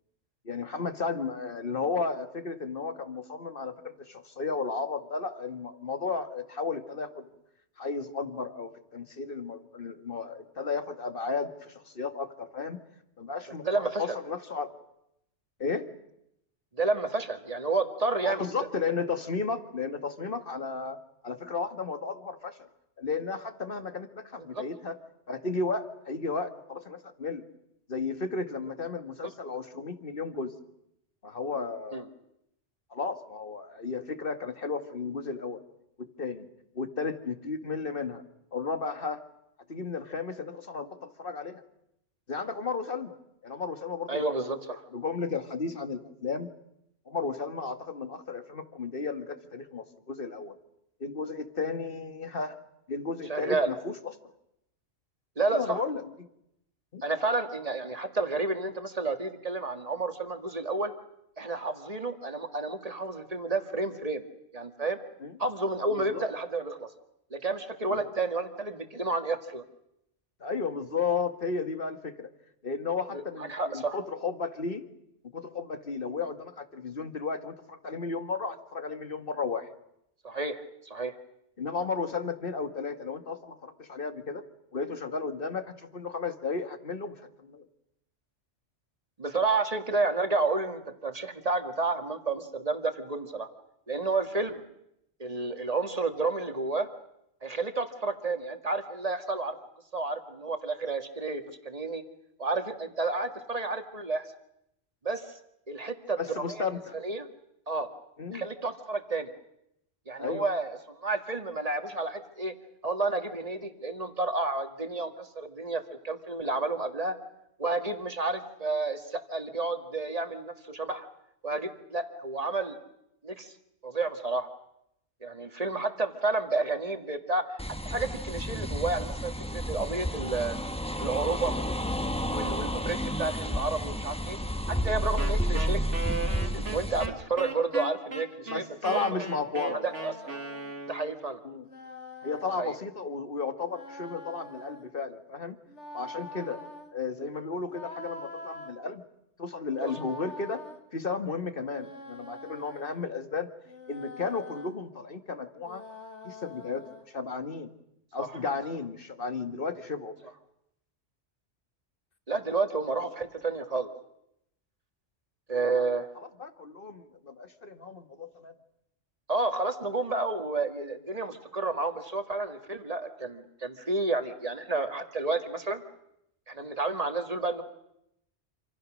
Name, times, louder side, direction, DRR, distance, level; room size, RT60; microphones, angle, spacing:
voice 1, 0.5-7.3 7.8-12.8 13.2-14.7 15.6-15.9 18.2-21.0 21.2-22.7 23.0-25.0 25.3-27.5 27.9-30.5 31.2-32.1 32.9-35.6 36.0-36.5 36.7-38.2 38.5-39.2 39.7-41.6 42.3-44.3 44.9-46.5 47.1-50.6 51.0-52.6 52.9-54.0 55.5-56.3 56.9-57.0 65.2-65.4 65.9-66.3 67.9-68.1 70.4-72.3 72.6-74.9 75.3-79.7 81.6-84.4 84.7-87.7 106.2-107.0 108.2-108.5 110.2-110.5 138.5-139.8 141.4-141.7 142.2-145.6 145.9-146.6 146.9-149.0 149.4-150.6 150.9-153.5 153.9-155.8 156.2-157.7 158.1-160.2 165.7-165.9 166.2-168.5, left 4 dB, 50° left, 9 dB, 1.9 m, -34 dB
voice 2, 13.6-14.2 16.8-18.4 24.5-24.6 29.2-29.3 31.9-32.1 44.1-44.8 53.3-53.7 55.4-55.8 57.0-60.9 61.4-64.2 64.5-65.0 65.4-66.9 67.3-69.6 73.1-74.0 80.2-80.6 80.9-81.1 89.2-93.5 93.9-94.6 95.2-96.9 97.4-99.6 99.9-102.0 102.4-104.3 105.0-105.2 105.7-106.7 106.9-107.3 107.7-107.9 108.3-109.3 110.1-112.5 112.8-117.2 117.6-121.1 121.4-122.8 123.2-123.5 123.8-124.5 125.2-127.4 127.9-130.6 131.0-131.5 132.3-134.4 134.7-135.8 136.5-138.6 138.9-139.3 139.7-140.1 140.9-141.4 142.6-142.7 149.8-149.9 158.2-158.3 162.3-163.9 165.5-166.1 169.3-175.8 176.5-177.6, right 3 dB, 30° right, 7 dB, 2.1 m, -30 dB
sound 1, 127.6-137.1, equal, 5° left, 1.3 m, -31 dB
Wind instrument woodwind instrument, 135.2-141.2, right 3 dB, 85° right, 2.8 m, -37 dB
sound 2, 139.7-140.7 141.6-142.6 143.7-144.9 145.7-146.9 147.7-148.7 149.7-150.8 151.7-153.0 153.7-154.7 155.6-157.1, left 2 dB, 80° left, 2.7 m, -44 dB
27.5 x 26.5 x 6.4 m, 0.80 s
omnidirectional pair, 1.2 m